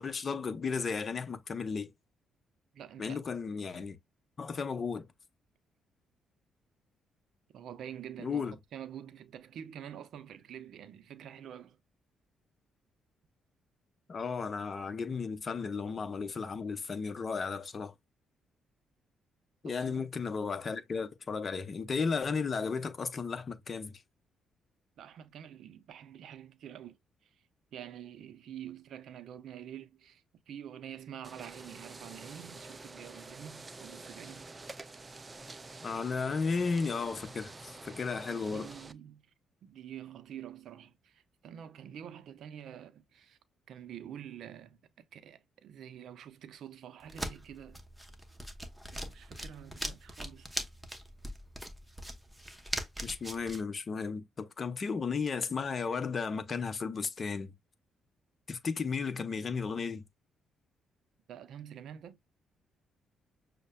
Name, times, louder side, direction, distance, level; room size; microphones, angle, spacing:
voice 1, 0.0-1.9 3.0-4.0 4.4-5.1 8.2-8.5 14.1-17.9 19.6-23.9 35.8-38.7 53.0-57.5 58.5-60.0, left 5 dB, 40° left, 0.7 m, -34 dB
voice 2, 2.7-3.2 7.5-11.8 19.6-20.1 25.0-27.0 27.2-27.3 27.7-34.5 38.3-39.2 39.6-43.4 43.7-47.8 48.9-50.5 61.3-62.2, right 9 dB, 70° right, 0.6 m, -47 dB
sound 1, 31.2-38.9, right 3 dB, 25° right, 0.4 m, -48 dB
sound 2, 47.0-53.6, equal, 5° right, 0.9 m, -41 dB
6.3 x 2.1 x 2.2 m
cardioid pair, 90°, 0 cm